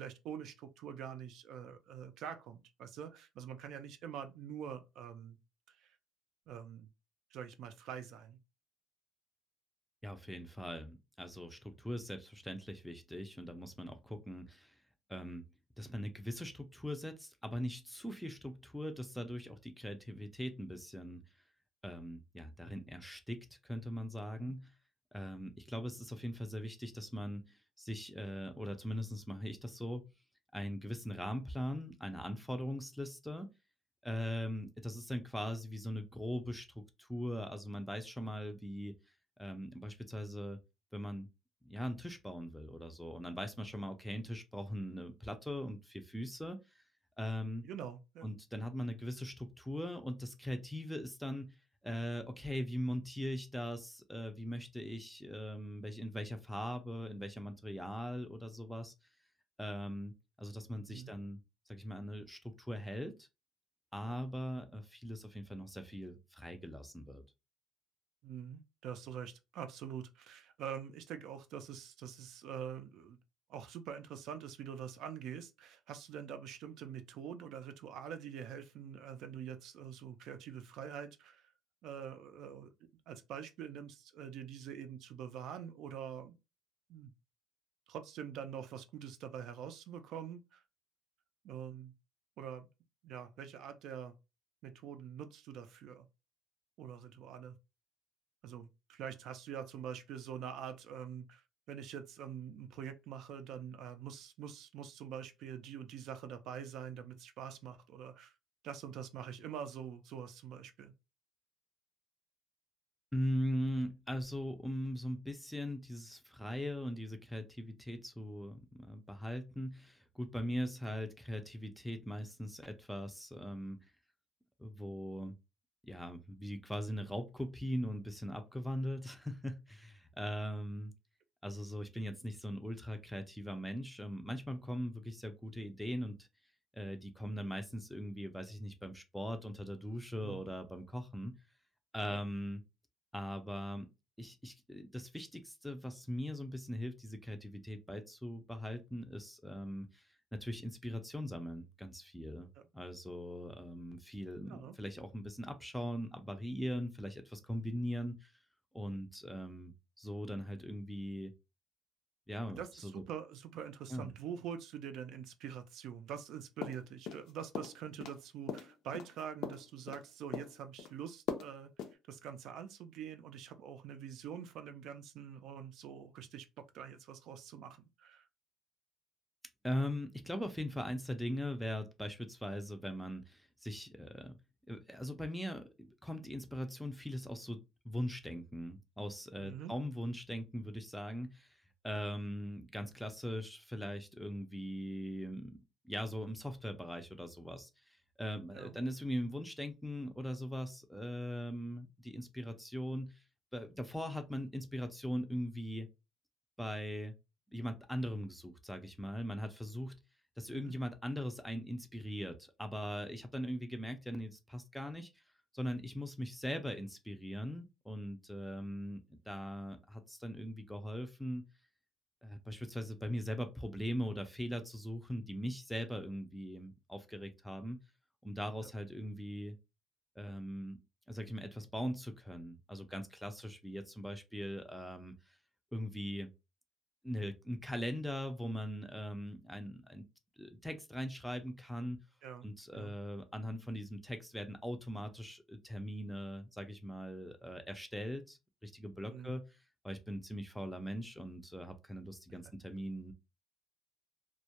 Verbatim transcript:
vielleicht ohne Struktur gar nicht, äh, äh, klarkommt, weißt du? Also, man kann ja nicht immer nur, ähm, ähm, sage ich mal, frei sein. Ja, auf jeden Fall. Also, Struktur ist selbstverständlich wichtig und da muss man auch gucken, ähm, dass man eine gewisse Struktur setzt, aber nicht zu viel Struktur, dass dadurch auch die Kreativität ein bisschen, ähm, ja, darin erstickt, könnte man sagen. Ähm, ich glaube, es ist auf jeden Fall sehr wichtig, dass man sich, äh oder zumindest mache ich das so, einen gewissen Rahmenplan, eine Anforderungsliste. Ähm, das ist dann quasi wie so eine grobe Struktur. Also, man weiß schon mal, wie, ähm, beispielsweise, wenn man, ja, einen Tisch bauen will oder so und dann weiß man schon mal, okay, ein Tisch braucht eine Platte und vier Füße. Ähm, Genau, ja. und dann hat man eine gewisse Struktur und das Kreative ist dann, äh, okay, wie montiere ich das? Äh, wie möchte ich, ähm welch in welcher Farbe, in welchem Material oder sowas. Ähm, also, dass man sich Mhm. dann, sage ich mal, an 'ne Struktur hält, aber, äh, vieles auf jeden Fall noch sehr viel freigelassen wird. Mhm, da hast du recht, absolut. Ähm, ich denke auch, dass es dass es, äh, auch super interessant ist, wie du das angehst. Hast du denn da bestimmte Methoden oder Rituale, die dir helfen, äh, wenn du jetzt, äh, so kreative Freiheit, äh, äh, als Beispiel nimmst, äh, dir diese eben zu bewahren oder, hm, trotzdem dann noch was Gutes dabei herauszubekommen? Ähm, oder ja, welche Art der Methoden nutzt du dafür oder Rituale? Also, vielleicht hast du ja zum Beispiel so eine Art, ähm, wenn ich jetzt, ähm, 'n Projekt mache, dann, äh, muss muss muss zum Beispiel die und die Sache dabei sein, damit es Spaß macht oder das und das mache ich immer so, sowas zum Beispiel. Hm, also, um so ein bisschen dieses Freie und diese Kreativität zu, äh, behalten. Gut, bei mir ist halt Kreativität meistens etwas, ähm, wo, ja, wie quasi eine Raubkopie, nur 'n bisschen abgewandelt. Ähm, also so, ich bin jetzt nicht so ein ultra kreativer Mensch. Ähm, manchmal kommen wirklich sehr gute Ideen und, äh, die kommen dann meistens irgendwie, weiß ich nicht, beim Sport, unter der Dusche Mhm. oder beim Kochen. Ja. Ähm, aber ich ich äh, das Wichtigste, was mir so ein bisschen hilft, diese Kreativität beizubehalten, ist, ähm, natürlich Inspiration sammeln, ganz viel. Ja. Also, ähm, viel Ja. vielleicht auch ein bisschen abschauen, a variieren, vielleicht etwas kombinieren und, ähm, so dann halt irgendwie, ja, Das ist so so super super ja. interessant. Wo holst du dir denn Inspiration? Was inspiriert dich? Äh, was was könnte dazu beitragen, dass du sagst: „So, jetzt habe ich Lust, äh, das Ganze anzugehen und ich habe auch eine Vision von dem Ganzen und so richtig Bock, da jetzt was rauszumachen?“ Ähm, ich glaube auf jeden Fall, eins der Dinge wäre beispielsweise, wenn man sich, äh äh, also bei mir kommt die Inspiration vieles aus so Wunschdenken, aus, äh, Mhm. Traumwunschdenken, würde ich sagen. Ähm, ganz klassisch vielleicht irgendwie, ähm, ja, so im Softwarebereich oder sowas. Ähm, äh, Ja. Dann ist irgendwie im Wunschdenken oder sowas, ähm, die Inspiration. Äh, davor hat man Inspiration irgendwie bei jemand anderem gesucht, sage ich mal. Man hat versucht, dass Mhm. irgendjemand anderes einen inspiriert. Aber ich habe dann irgendwie gemerkt: „Ja, ne, das passt gar nicht“, sondern ich muss mich selber inspirieren. Und, ähm, da hat's dann irgendwie geholfen, äh, beispielsweise bei mir selber Probleme oder Fehler zu suchen, die mich selber irgendwie aufgeregt haben, um Ja. daraus halt irgendwie, ähm, sage ich mal, etwas bauen zu können. Also, ganz klassisch wie jetzt zum Beispiel, ähm, irgendwie 'ne 'n Kalender, wo man, ähm, einen einen äh, Text reinschreiben kann Ja. und, äh, Ja. anhand von diesem Text werden automatisch, äh, Termine, sage ich mal, äh, erstellt, richtige Mhm. Blöcke, weil ich bin 'n ziemlich fauler Mensch und, äh, habe keine Lust, die ganzen Termine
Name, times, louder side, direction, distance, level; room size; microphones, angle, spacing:
voice 1, 0.0-5.4 5.7-6.0 6.5-6.9 7.3-8.4 14.1-14.2 24.4-24.5 47.6-48.3 60.9-61.1 64.1-64.2 68.2-73.2 73.5-81.5 81.8-82.7 83.1-86.4 86.9-87.1 87.9-90.6 91.4-91.9 92.4-92.7 93.0-94.2 94.6-96.1 96.8-97.6 98.4-108.3 108.6-110.9 140.2-140.4 142.1-142.2 154.5-154.8 162.5-171.7 172.1-178.3 189.4-189.7 198.5-198.8 210.5-210.7 228.6-228.7 242.2-242.5 242.7-242.9 249.1-249.4, right 8 dB, 70° right, 0.3 m, -45 dB
voice 2, 10.0-14.7 15.1-15.4 15.8-21.2 21.8-24.7 25.1-30.1 30.5-33.5 34.0-39.0 39.4-40.6 40.9-41.3 41.6-46.6 47.2-47.6 48.2-51.6 51.8-58.9 59.6-61.4 61.7-63.3 63.9-67.2 113.1-123.8 124.6-125.3 125.8-130.9 131.4-136.3 136.7-141.4 141.9-142.6 143.1-143.9 144.2-150.0 150.3-158.3 158.7-161.3 162.3-162.9 163.9-164.1 179.6-184.4 184.7-191.5 191.8-197.7 198.2-203.2 203.5-205.9 206.6-207.1 207.5-210.0 210.4-215.1 215.5-221.4 222.2-227.8 228.2-229.6 230.2-230.8 231.1-235.1 235.7-236.3 237.0-240.0 240.4-242.0 242.4-249.5 249.8-253.1, equal, ahead, 0.4 m, -41 dB
sound 1, 166.6-167.3 167.5-168.2 168.5-170.0 170.3-170.9 171.3-171.5 171.8-171.9, left 7 dB, 65° left, 0.4 m, -40 dB
2.2 x 2.0 x 2.8 m
cardioid pair, 135°, 0 cm